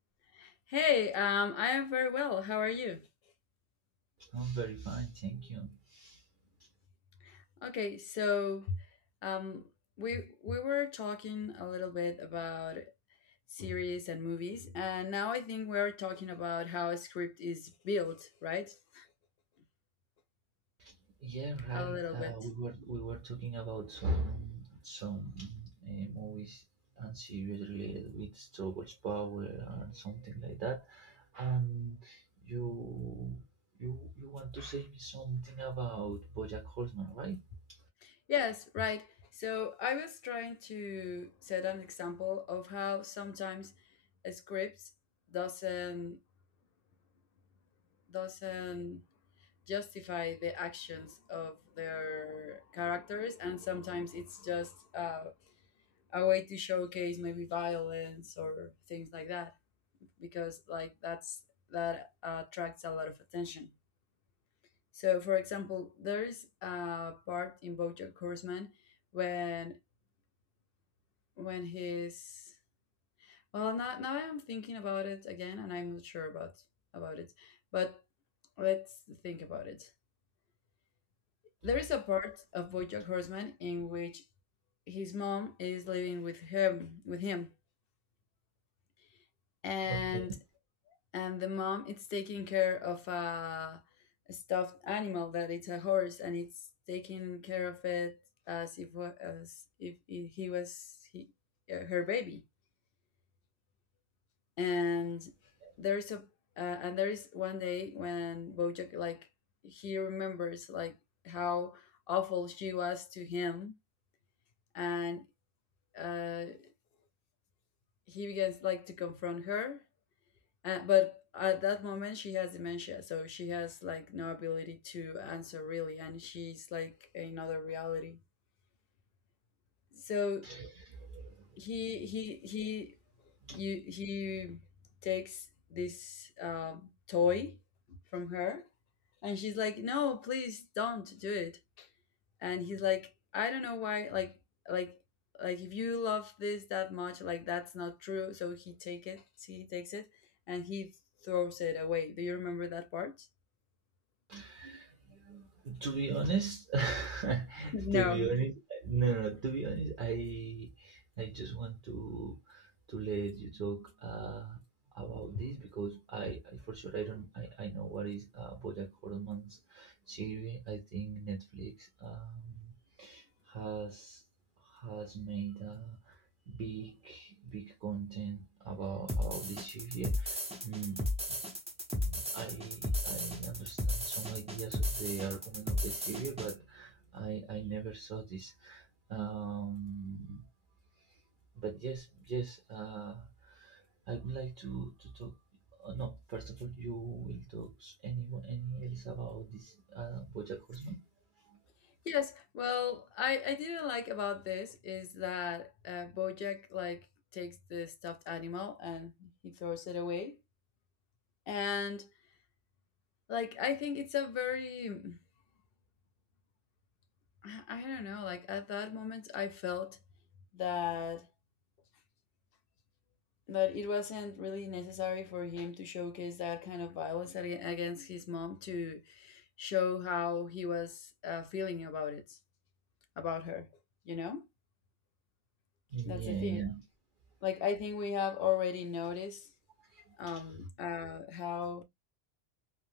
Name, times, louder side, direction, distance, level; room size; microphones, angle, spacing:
voice 1, 0.3-3.1 7.2-8.7 9.2-9.7 10.0-12.9 13.5-19.1 21.7-22.3 34.6-34.8 38.0-43.7 44.2-44.8 45.3-46.2 48.1-49.0 49.7-55.3 56.1-59.5 60.2-61.4 61.7-63.7 64.9-68.7 69.1-69.8 71.4-72.4 73.2-76.5 76.9-78.0 78.6-79.9 81.6-84.2 84.9-87.5 89.6-90.4 91.1-93.8 94.3-96.5 96.9-98.2 98.5-99.5 99.8-101.3 101.7-102.4 104.6-105.3 105.8-106.3 106.6-109.3 109.6-111.0 111.2-113.7 114.7-115.3 115.9-116.7 118.1-119.8 120.6-128.2 129.9-130.5 131.6-132.9 133.5-134.6 135.0-135.5 135.7-137.6 137.9-138.7 139.2-141.9 142.4-144.4 144.7-145.0 145.4-150.1 150.5-150.9 151.2-153.3 157.7-158.4 165.4-165.5 202.1-207.1 207.3-210.4 211.5-212.1 213.3-215.2 217.4-220.0 220.5-221.3 223.5-232.4 233.2-233.7 234.1-234.4 236.1-236.7 237.4-239.5 240.2-241.8, left 7 dB, 65° left, 0.7 m, -36 dB
voice 2, 4.2-6.2 20.8-21.0 21.2-26.6 27.0-33.4 33.8-37.4 37.7-37.8 89.8-90.3 105.6-105.7 130.4-131.5 133.4-133.6 154.3-164.6 164.9-174.2 174.6-181.4 182.0-190.5 191.1-191.2 191.5-195.4 195.8-201.0 201.4-201.6 235.9-236.8 239.9-240.5, right 5 dB, 55° right, 0.7 m, -39 dB
sound 1, 179.1-186.5, left 1 dB, 10° right, 0.4 m, -35 dB
3.3 x 2.1 x 2.5 m
omnidirectional pair, 1.1 m